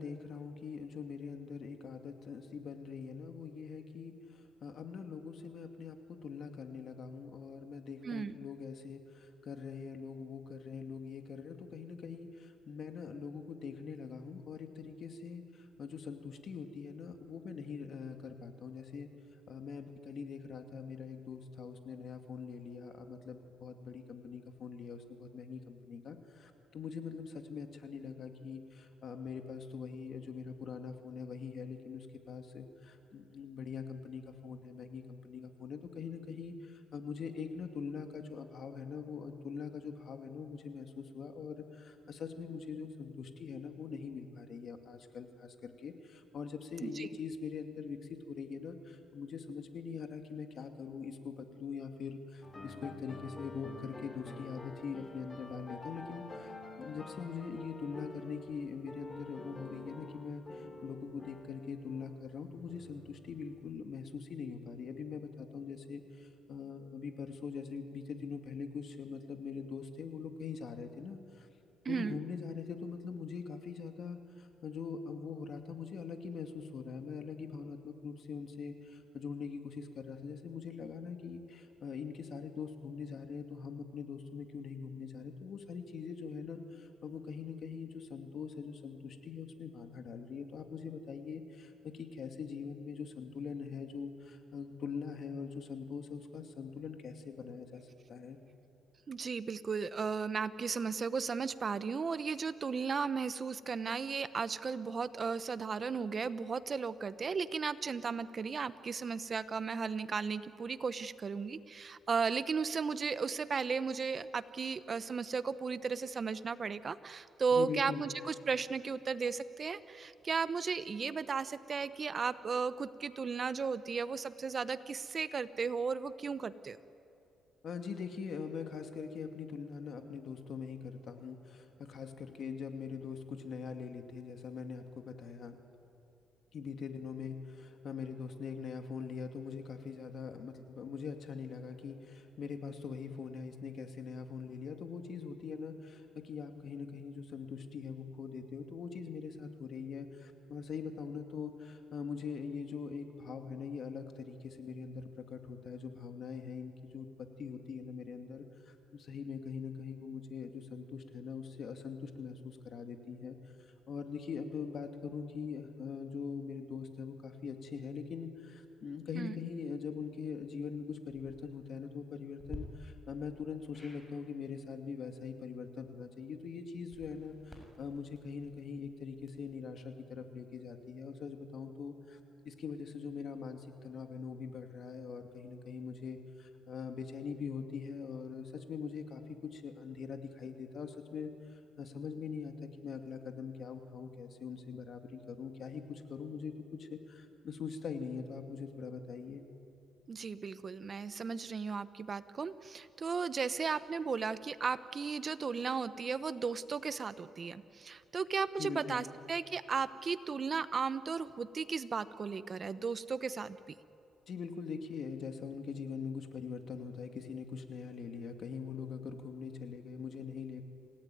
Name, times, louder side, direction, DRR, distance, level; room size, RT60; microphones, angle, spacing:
voice 1, 0.0-19.1 19.5-71.5 71.9-98.4 117.5-118.1 127.6-135.6 136.5-163.4 163.9-182.2 182.4-199.4 208.6-209.1 214.3-220.6, left 6 dB, 60° left, 6 dB, 2.6 m, -43 dB
voice 2, 8.0-8.3 46.8-47.1 71.8-72.2 99.1-126.8 169.1-169.4 200.1-213.6, right 5 dB, 40° right, 14 dB, 0.9 m, -35 dB
sound 1, 52.4-63.7, left 2 dB, 30° left, 2.9 m, -49 dB
sound 2, 171.1-171.4 172.4-172.6 173.7-174.0 176.8-179.6, left 1 dB, 10° left, 6.7 m, -52 dB
28.0 x 17.5 x 9.4 m, 2.7 s
cardioid pair, 90°, 0 cm